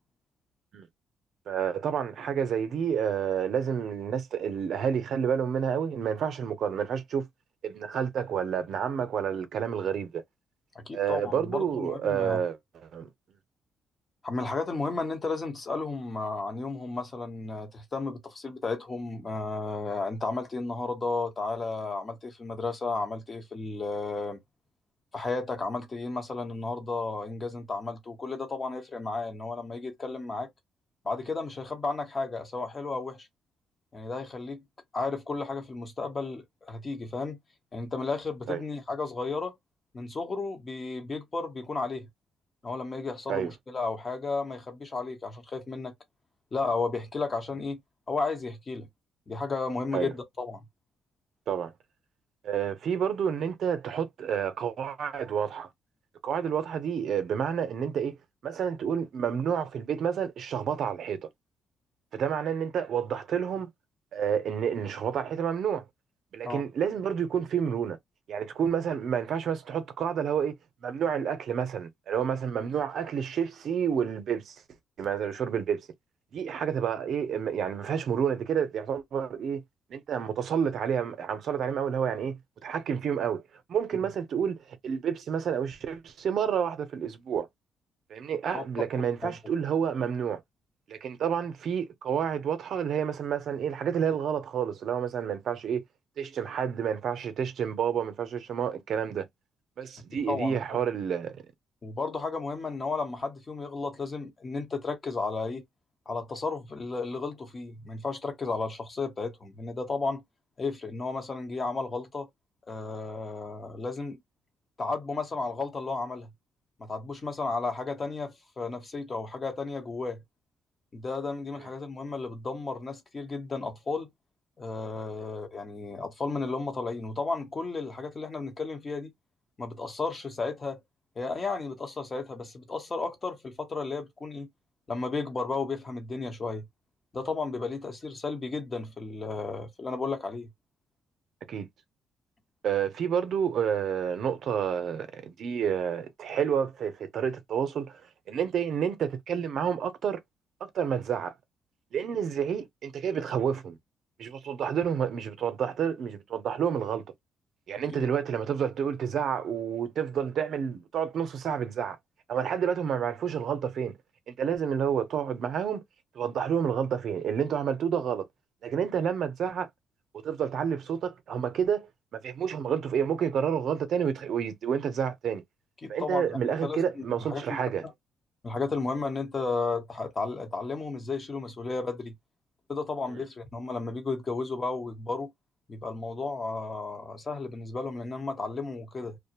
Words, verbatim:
فطبعا حاجه زي دي آه، لازم الناس الاهالي يخلي بالهم منها قوي. ما ينفعش المقارنه، ما ينفعش تشوف ابن خالتك ولا ابن عمك ولا الكلام الغريب ده. اكيد آه، طبعا. برضو برضو مهم، آه، من الحاجات المهمة إن أنت لازم تسألهم آه، عن يومهم مثلا، آه، تهتم بالتفاصيل بتاعتهم. آه، أنت عملت إيه النهاردة؟ تعالى، عملت إيه في المدرسة؟ عملت إيه في ال- في حياتك؟ عملت إيه مثلا النهاردة إنجاز أنت عملته؟ كل ده طبعا هيفرق معاه، إن هو لما يجي يتكلم معاك بعد كده مش هيخبي عنك حاجة، سواء حلوة أو وحشة. يعني ده هيخليك عارف كل حاجة في المستقبل هتيجي، فاهم؟ يعني أنت من الآخر ايوه بتبني حاجة صغيرة من صغره، بي- بيكبر بيكون عليها. هو لما يجي يحصل له ايوه مشكلة أو حاجة ما يخبيش عليك عشان خايف منك، لا هو بيحكي لك عشان إيه؟ هو عايز يحكي لك. دي حاجة مهمة ايوه جدا طبعا. طبعا. آه، في برضو ان انت تحط آه، قواعد واضحه. القواعد الواضحه دي آه، بمعنى ان انت ايه، مثلا تقول ممنوع في البيت مثلا الشخبطه على الحيطه. فده معناه ان انت وضحت لهم آه، ان ان الشخبطه على الحيطه ممنوع. اه. لكن لازم برضو يكون في مرونه. يعني تكون مثلا ما ينفعش مثلا تحط قاعده اللي هو ايه ممنوع الاكل، مثلا اللي هو مثلا ممنوع اكل الشيبسي والبيبسي، مثلا شرب البيبسي. دي حاجه تبقى ايه م- يعني ما فيهاش مرونه. دي كده تعتبر ايه ان انت متسلط عليها، يعني متسلط عليهم قوي، اللي هو يعني ايه متحكم فيهم قوي. ممكن مم. مثلا تقول البيبسي مثلا او الشيبسي مره واحده في الاسبوع، فاهمني؟ اه أه لكن طبعا ما ينفعش مظبوط. تقول هو ممنوع. لكن طبعا في قواعد واضحه اللي هي مثلا مثلا ايه الحاجات اللي هي الغلط خالص، اللي هو مثلا ما ينفعش ايه تشتم حد، ما ينفعش تشتم بابا، ما ينفعش تشتم ماما، الكلام ده. بس أكيد دي دي طبعا. حوار ال وبرضه حاجة مهمة إن هو لما حد فيهم يغلط لازم إن أنت تركز على إيه؟ على التصرف اللي اللي غلطوا فيه، ما ينفعش تركز على الشخصية بتاعتهم، لأن ده طبعا هيفرق. إن هو مثلا جه عمل غلطة، آه لازم تعاتبه مثلا على الغلطة اللي هو عملها، ما تعاتبوش مثلا على حاجة تانية في نفسيته أو حاجة تانية جواه. ده ده من- دي من الحاجات المهمة اللي بتدمر ناس كتير جدا، أطفال. آه يعني أطفال من اللي هم طالعين. وطبعا كل الحاجات اللي احنا بنتكلم فيها دي ما بتأثرش ساعتها، هي يعني بتأثر ساعتها بس بتأثر أكتر في الفترة اللي هي بتكون إيه، لما بيكبر بقى وبيفهم الدنيا شوية. ده طبعا بيبقى ليه تأثير سلبي جدا في ال- في اللي أنا بقولك عليه. اكيد. آه، في برضو آه، نقطة دي آه، حلوة في في طريقة التواصل. ان انت ايه ان انت تتكلم معاهم اكتر اكتر ما تزعق. لان الزعيق انت كده بتخوفهم، مش بتوضح لهم مش بتوضح مش بتوضح لهم الغلطة. يعني انت أكيد. دلوقتي لما تفضل تقول تزعق وتفضل تعمل تقعد نص ساعة بتزعق، اما لحد دلوقتي هم ما يعرفوش الغلطة فين. انت لازم اللي هو تقعد معاهم توضح لهم الغلطة فين، اللي انتوا عملتوه ده غلط. لكن انت لما تزعق وتفضل تعلي في صوتك، هم كده ما فهموش هم غلطوا في ايه، ممكن يكرروا الغلطه تاني ويتخ... ويت... وانت تزعق تاني. أكيد فانت طبعا. من يعني أنت الاخر لازم كده ما من وصلتش الحاجات المهمة، لحاجه. من الحاجات المهمة إن أنت تح- تعل- تعلمهم إزاي يشيلوا مسؤولية بدري. كده طبعا مم. بيفرق. إن هم لما بيجوا يتجوزوا بقى ويكبروا بيبقى الموضوع آه، سهل بالنسبة لهم، لأن هم اتعلموا وكده.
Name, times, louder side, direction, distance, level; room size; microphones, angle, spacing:
voice 1, 1.5-7.3 7.6-10.2 10.9-12.6 12.9-13.1 38.5-38.6 43.3-43.5 49.9-50.1 51.5-51.7 52.4-55.7 56.2-58.1 58.4-61.2 62.1-63.7 64.1-65.8 66.3-68.0 68.3-70.5 70.8-74.5 75.0-75.8 76.3-79.6 79.9-83.4 83.7-84.6 84.8-87.5 88.1-90.4 90.9-95.8 96.2-99.3 99.8-101.4 141.5-141.7 142.6-148.0 148.3-150.2 150.6-151.3 151.9-153.8 154.2-157.0 157.7-162.0 162.3-163.9 164.3-165.8 166.1-168.2 168.6-169.7 170.2-175.4 175.9-177.8 183.1-183.2, right 8 dB, 65° right, 0.6 m, -29 dB
voice 2, 10.7-12.4 14.2-24.4 25.1-30.5 31.0-33.3 33.9-34.6 34.9-37.4 37.7-39.5 39.9-42.1 42.6-45.9 46.5-47.8 48.1-48.9 49.3-50.6 66.4-66.6 88.5-88.6 89.2-89.3 100.3-100.8 101.8-105.6 106.1-110.2 110.6-112.3 112.7-114.2 114.8-116.3 116.8-120.2 120.9-124.1 124.6-129.1 129.6-130.8 131.2-134.5 134.9-136.7 137.1-140.5 157.9-158.0 175.8-177.9 178.4-182.1 182.7-185.3 185.7-189.2, left 3 dB, 35° left, 0.9 m, -33 dB
2.4 x 2.1 x 2.8 m
cardioid pair, 90°, 0 cm